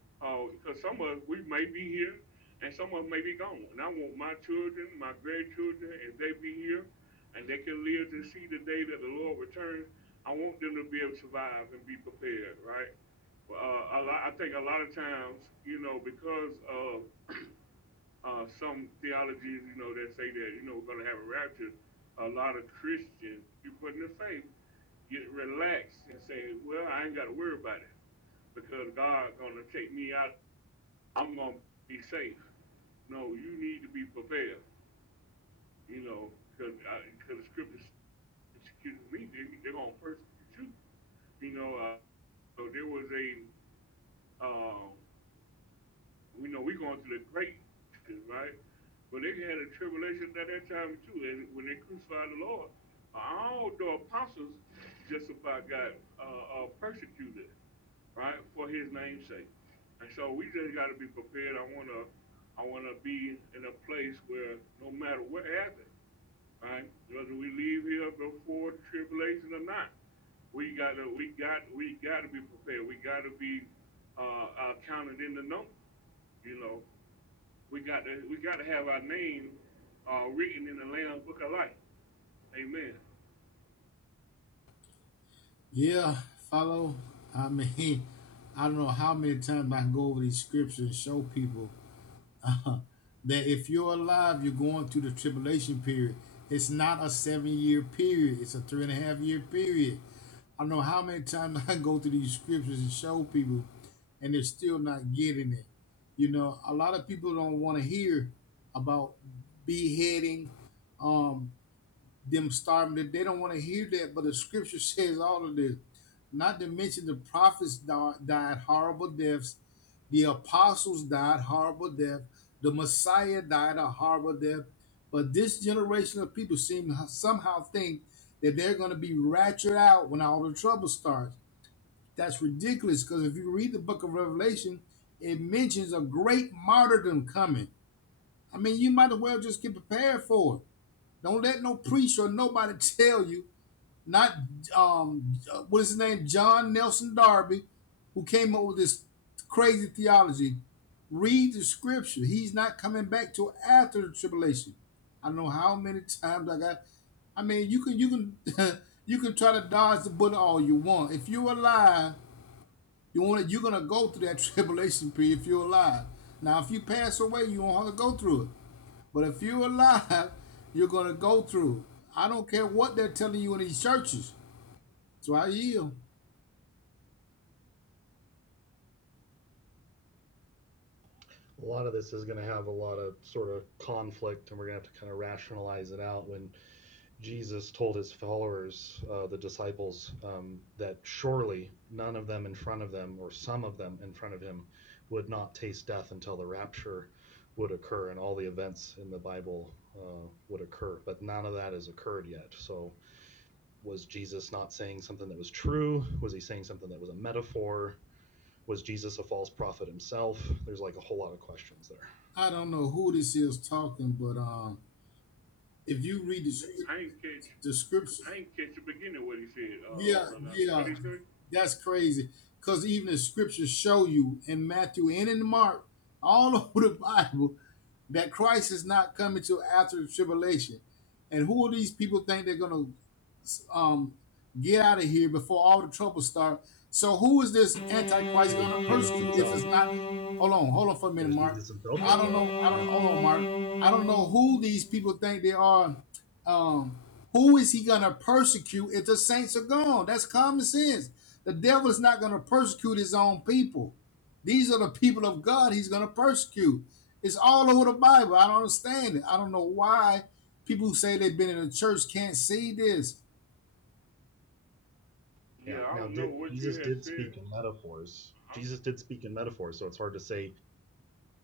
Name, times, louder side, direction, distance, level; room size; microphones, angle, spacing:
voice 1, 0.2-2.2 2.6-6.9 7.3-9.9 10.2-12.9 13.5-17.6 18.2-21.7 22.2-24.5 25.1-27.9 28.5-30.3 31.1-31.6 31.9-32.6 33.1-34.7 35.9-37.9 38.6-40.2 40.5-40.7 41.4-42.0 42.6-43.5 44.4-45.0 46.3-47.6 48.0-48.5 49.1-52.7 53.1-57.5 58.2-62.1 62.6-65.9 66.6-69.9 70.5-73.7 74.2-75.7 76.4-76.9 77.7-81.8 82.4-83.2 216.8-217.6 218.2-221.2 265.6-267.3 268.5-268.6, right 2 dB, 80° right, 2.7 m, -38 dB
voice 2, 85.7-86.2 86.5-88.2 88.5-91.7 92.4-92.8 93.2-103.7 104.2-105.6 106.2-108.3 108.7-110.7 111.0-111.5 112.2-115.8 116.3-119.5 120.1-122.3 122.6-124.7 125.1-128.0 128.4-131.3 132.2-134.8 135.2-137.7 138.5-140.6 141.2-143.4 144.1-147.6 148.2-149.0 149.5-150.6 151.1-154.7 155.2-156.8 157.4-158.8 159.1-162.3 163.1-168.5 169.1-170.4 170.7-171.9 172.1-174.3 175.2-175.9 212.4-214.8 215.9-216.9 217.6-218.2 219.9-221.1 221.5-222.3 222.6-225.8 226.2-227.6 228.1-230.8 231.3-232.9 233.5-234.1 234.5-236.6 236.9-239.9 240.4-241.6 242.0-243.5 243.8-246.0 246.5-247.0 247.3-251.1 251.5-253.9 254.4-256.8 257.2-260.3 260.7-263.1, left 6 dB, 75° left, 0.5 m, -27 dB
voice 3, 181.3-203.4 203.8-208.0 208.7-212.3 238.5-239.6 241.2-242.4 242.7-242.9 265.7-270.6, right 2 dB, 35° right, 0.9 m, -38 dB
Bowed string instrument, 237.7-241.0 241.9-244.9, left 3 dB, 25° left, 0.5 m, -33 dB
9.7 x 5.1 x 6.8 m
head